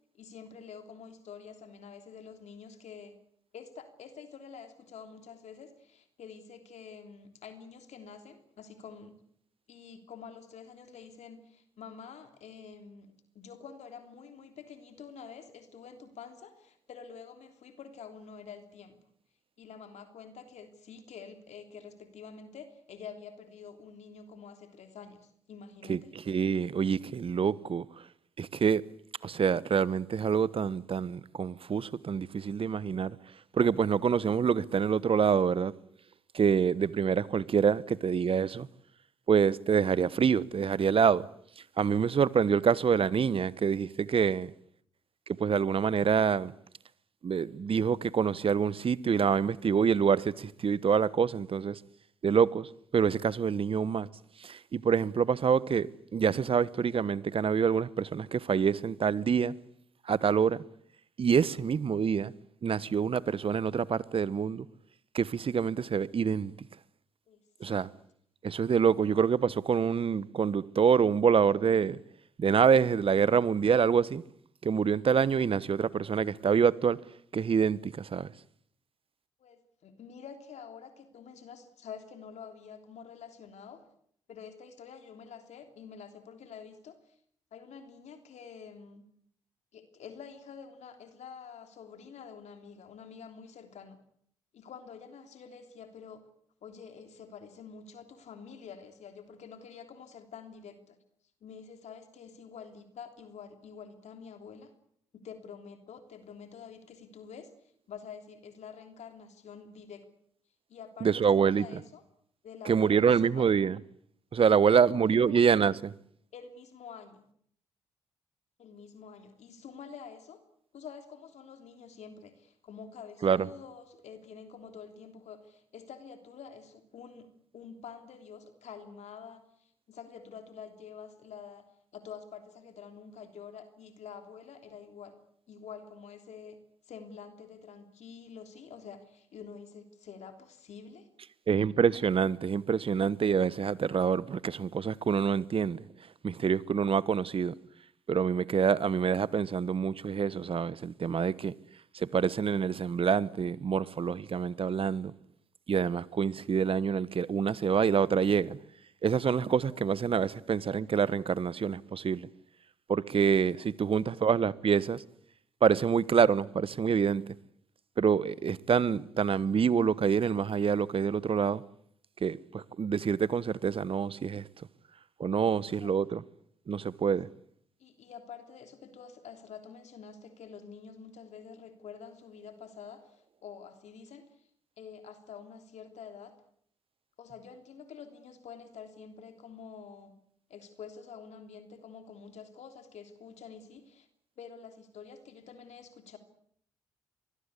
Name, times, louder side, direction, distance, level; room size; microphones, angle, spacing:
voice 1, 0.1-3.2 3.5-9.2 9.7-19.0 19.6-26.4 67.3-67.9 79.4-83.8 84.3-87.2 87.5-89.0 89.7-94.0 94.5-96.2 96.6-101.0 101.4-104.7 105.1-107.5 107.9-110.0 110.7-112.0 112.4-113.4 114.5-115.4 116.3-117.3 118.6-120.4 120.7-127.3 127.5-131.6 131.9-135.2 135.5-136.6 136.9-141.1 159.7-159.8 163.5-163.7 175.6-175.9 177.8-184.3 184.8-186.3 187.2-190.1 190.5-194.1 194.4-196.2, left 6 dB, 65° left, 3.3 m, -48 dB
voice 2, 25.9-27.8 28.4-28.8 29.2-33.2 33.5-35.7 36.3-38.7 39.3-41.3 41.8-44.5 45.4-46.5 47.2-51.8 52.2-54.1 54.4-59.5 60.1-60.6 61.2-62.3 62.6-64.6 65.1-66.5 67.6-67.9 68.4-72.0 72.4-74.2 74.6-77.0 77.3-78.3 111.0-111.7 112.6-113.8 114.3-115.9 123.2-123.5 141.5-145.9 146.2-147.5 148.1-151.5 151.9-155.1 155.7-158.6 159.0-162.3 162.9-165.0 165.6-167.2 168.0-171.6 172.2-174.4 175.2-176.2 176.7-177.3, right 6 dB, 45° right, 1.1 m, -26 dB
24.5 x 20.5 x 8.3 m
hypercardioid pair, 40°, 13 cm